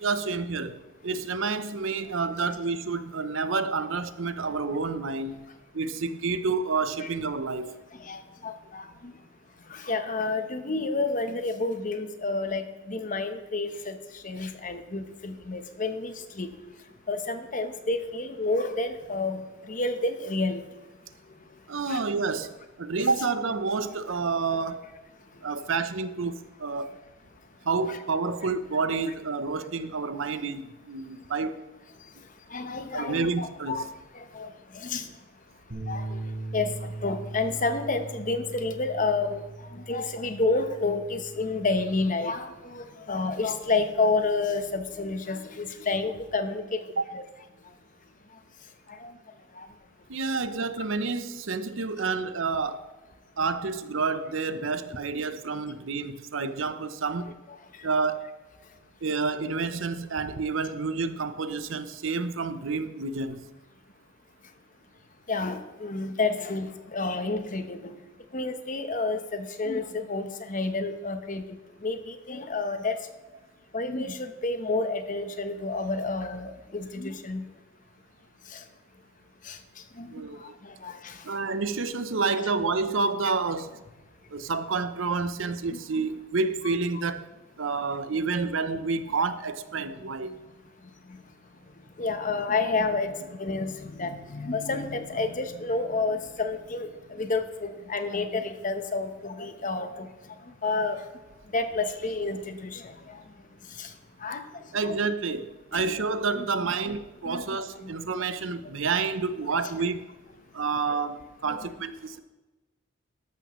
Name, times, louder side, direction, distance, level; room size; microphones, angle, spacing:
voice 1, 0.0-5.4 5.7-7.8 21.7-24.9 25.4-27.0 27.6-31.6 32.9-33.9 47.0-47.1 50.1-52.9 53.4-57.3 57.8-58.3 59.0-63.4 80.1-80.5 81.2-83.8 84.3-87.3 87.6-90.4 104.7-110.1 110.5-112.2, right 4 dB, 70° right, 0.7 m, -29 dB
voice 2, 8.0-9.1 9.7-14.0 14.2-16.5 17.1-20.6 21.9-22.1 27.9-28.0 32.5-33.9 34.1-34.5 34.7-35.1 35.9-36.2 36.5-39.4 39.7-46.8 47.1-47.2 48.9-49.1 49.6-49.7 65.3-67.9 68.3-73.0 73.7-77.4 78.5-78.6 79.4-79.6 80.0-80.1 80.4-81.2 85.7-85.8 92.0-100.1 100.6-101.0 101.5-103.2 103.8-103.9 104.2-105.0 105.7-105.9 106.4-106.5 107.2-107.4 107.8-107.9 111.5-111.7, left 3 dB, 40° left, 1.0 m, -30 dB
sound 1, 35.7-42.0, right 2 dB, 50° right, 4.0 m, -39 dB
13.0 x 12.0 x 3.1 m
head